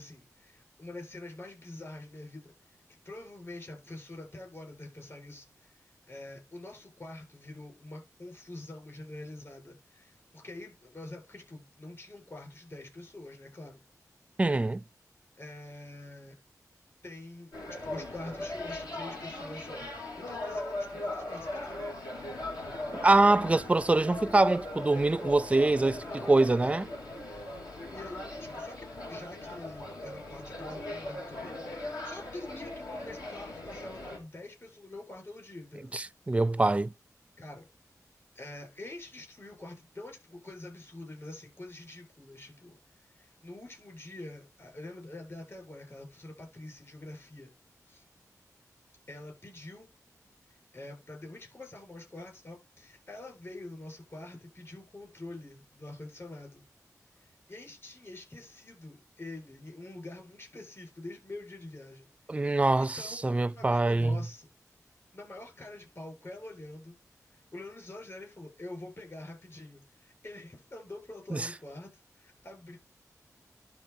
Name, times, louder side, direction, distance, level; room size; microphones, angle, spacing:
voice 1, 0.0-2.8 3.0-13.8 15.4-16.3 17.0-21.9 26.1-26.9 27.9-35.9 37.4-37.7 38.3-42.7 43.1-47.5 47.8-48.1 49.1-49.9 50.7-56.6 57.2-63.2 63.5-64.5 65.1-67.0 67.3-72.8, left 2 dB, 45° left, 6.4 m, -46 dB
voice 2, 14.4-14.8 22.9-26.9 35.9-36.9 62.3-63.0 63.2-64.2 71.3-71.5, right 2 dB, 20° right, 0.4 m, -24 dB
sound 1, 17.5-34.2, left 1 dB, 85° left, 3.1 m, -39 dB
12.0 x 4.1 x 4.2 m
cardioid pair, 50°, 6 cm